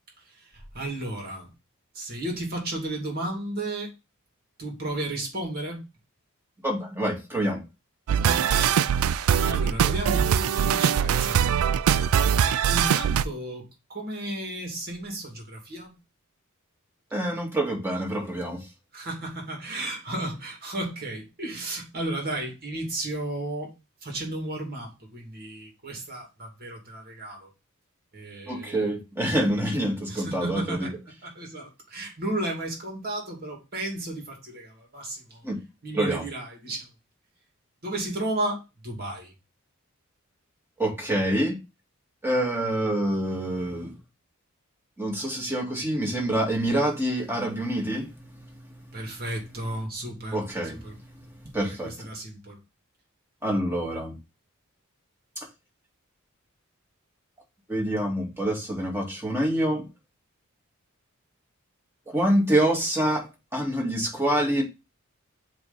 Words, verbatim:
Allora, se io ti faccio delle domande, tu provi a rispondere? Va bene, vai, proviamo. Allora, vediamo intanto come sei messo a geografia? Eh, non proprio bene, però proviamo. Ok, allora dai, inizio facendo un warm up, quindi questa davvero te la regalo. Ok, Eh, eh, non è niente scontato, eh, devo dire. Esatto, nulla è mai scontato, però penso di farti un regalo, al massimo Mm, mi Proviamo. maledirai, diciamo. Dove si trova? Dubai. Ok, eh, non so se sia così, mi sembra Emirati Arabi Uniti? Perfetto, super, Ok, super. Ok, questa perfetto. era simple. Allora, vediamo un po', adesso te ne faccio una io. Quante ossa hanno gli squali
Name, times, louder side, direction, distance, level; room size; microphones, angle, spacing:
voice 1, 0.2-1.5 1.9-3.9 4.6-5.8 8.2-16.0 18.9-23.7 24.0-27.5 28.1-29.0 29.4-29.5 30.1-30.9 31.2-35.5 35.8-36.9 37.8-39.3 48.9-51.0 51.7-52.6, right 1 dB, 50° right, 2.4 m, -34 dB
voice 2, 6.6-7.6 17.1-18.7 28.5-30.9 35.4-35.6 35.9-36.2 40.8-41.6 42.2-43.9 45.0-48.6 48.9-49.0 50.3-50.8 51.5-52.1 53.4-54.1 55.4-55.5 57.7-59.8 62.1-64.6, right 1 dB, 10° right, 2.1 m, -26 dB
sound 1, 8.1-13.2, right 8 dB, 90° right, 0.4 m, -22 dB
7.9 x 3.3 x 4.0 m
head